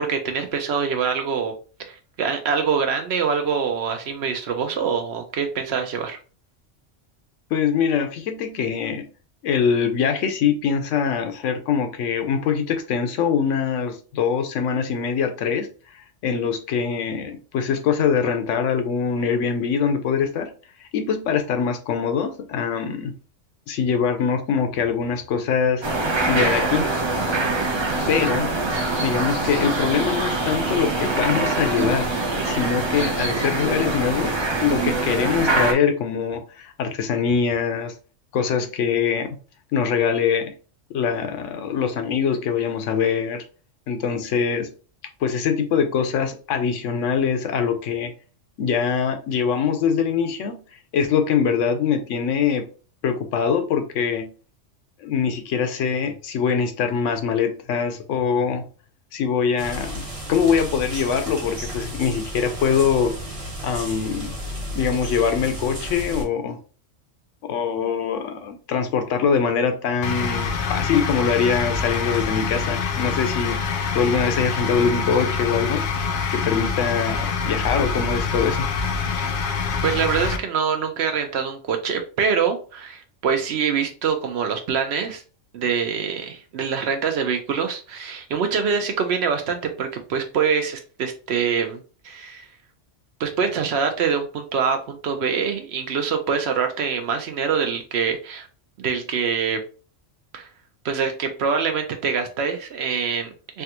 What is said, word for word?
Porque tenías pensado llevar algo, a- algo grande o algo así medio estroboso, o qué pensabas llevar. Pues mira, fíjate que el viaje sí piensa ser como que un poquito extenso, unas dos semanas y media, tres, en los que pues es cosa de rentar algún Airbnb donde poder estar. Y pues para estar más cómodos, am, sí llevarnos como que algunas cosas de aquí, pero digamos que el problema no es tanto lo que vamos a llevar, sino que al ser lugares nuevos, lo que queremos traer como artesanías, cosas que nos regale la- los amigos que vayamos a ver. Entonces, pues ese tipo de cosas adicionales a lo que ya llevamos desde el inicio es lo que en verdad me tiene preocupado porque ni siquiera sé si voy a necesitar más maletas o si voy a, cómo voy a poder llevarlo, porque pues ni siquiera puedo, am, digamos, llevarme el coche o, o transportarlo de manera tan fácil como lo haría saliendo desde mi casa. No sé si tú alguna vez hayas rentado un coche o algo que permita viajar o cómo es todo eso. Pues la verdad es que no, nunca he rentado un coche, pero pues sí he visto como los planes de, de las rentas de vehículos y muchas veces sí conviene bastante porque pues puedes, este, este, pues puedes trasladarte de un punto A a punto B, incluso puedes ahorrarte más dinero del que, del que, pues del que probablemente te gastáis en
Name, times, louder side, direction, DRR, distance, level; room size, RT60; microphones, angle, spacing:
voice 1, 0.0-1.5 1.9-6.2 79.8-85.2 85.5-92.5 93.2-98.5 98.8-99.6 100.3-100.5 100.8-103.6, right 6 dB, 65° right, 5 dB, 0.7 m, -24 dB
voice 2, 7.5-9.1 9.4-15.7 16.2-20.5 20.9-23.1 23.7-26.9 28.1-28.5 29.0-37.9 38.3-39.4 39.7-40.5 40.9-43.4 43.9-44.7 45.2-48.1 48.6-50.6 50.9-52.7 53.0-54.3 55.0-58.6 59.1-63.1 63.6-64.3 64.7-66.6 67.4-73.6 73.9-75.8 76.3-78.7, left 6 dB, 80° left, 7 dB, 0.9 m, -23 dB
sound 1, 25.8-35.7, right 2 dB, 45° right, 0.3 m, -24 dB
sound 2, 59.6-66.2, equal, 30° right, 0.9 m, -33 dB
sound 3, 70.0-80.4, left 5 dB, 60° left, 0.6 m, -25 dB
3.3 x 2.3 x 2.8 m, 0.36 s
omnidirectional pair, 1.3 m